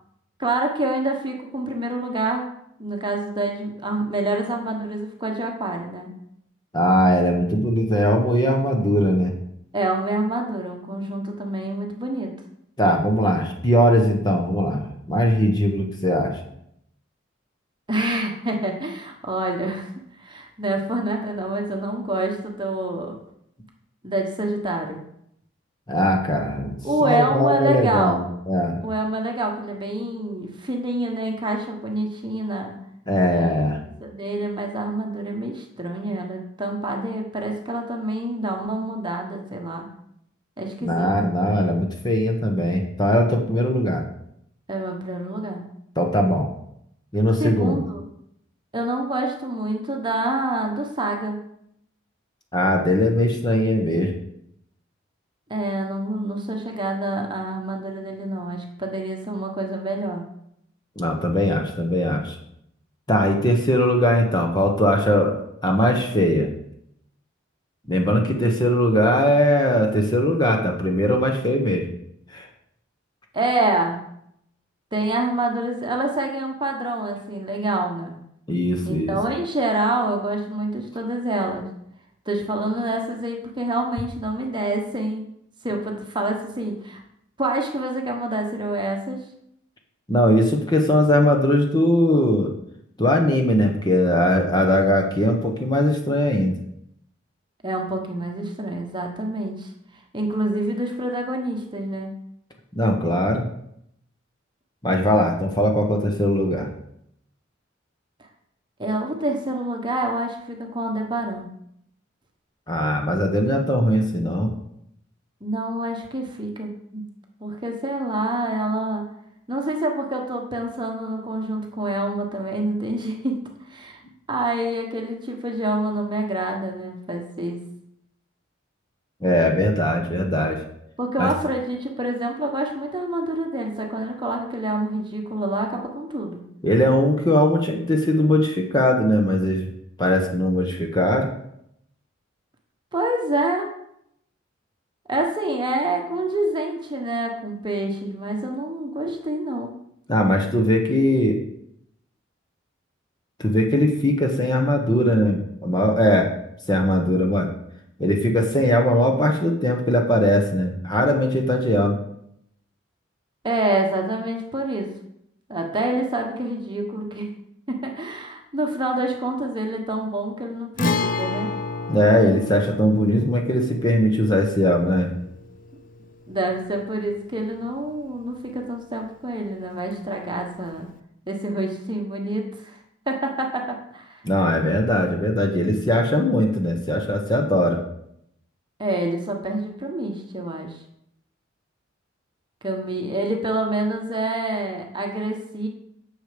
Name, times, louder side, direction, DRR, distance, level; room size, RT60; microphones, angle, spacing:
voice 1, 0.4-2.4 2.8-6.1 9.7-12.3 17.9-23.2 24.0-25.0 26.8-28.2 28.8-32.7 34.0-39.9 40.6-41.3 44.7-45.6 47.4-48.1 48.7-51.4 55.5-60.2 73.3-74.0 74.9-78.2 78.8-81.7 82.3-85.3 85.6-87.0 87.4-89.2 97.6-99.7 100.1-102.1 108.8-111.5 115.4-117.0 117.4-119.0 119.5-124.0 124.3-127.6 131.0-136.4 142.9-143.7 145.1-149.7 163.4-164.9 165.5-167.3 167.7-171.5 176.3-180.9 181.3-182.8 183.1-184.2 188.8-190.8 192.6-195.7, right 1 dB, 25° right, 2 dB, 1.2 m, -26 dB
voice 2, 6.7-9.3 12.8-16.4 25.9-26.7 27.0-28.8 33.1-33.8 40.8-44.0 46.0-46.5 47.1-47.8 52.5-54.1 61.0-62.4 63.1-66.5 67.9-71.8 72.3-72.5 78.5-79.1 90.1-92.5 93.0-96.6 102.7-103.4 104.8-106.7 112.7-114.5 129.2-130.6 131.2-131.3 136.6-139.7 140.0-141.3 150.1-151.4 153.4-156.3 156.7-157.5 158.0-162.0 171.9-175.1 184.2-187.8, equal, 20° left, 2 dB, 1.2 m, -20 dB
Guitar, 170.8-178.4 178.7-178.8 180.8-180.9, left 3 dB, 40° left, 0.6 m, -31 dB
10.0 x 6.6 x 5.1 m, 0.74 s
head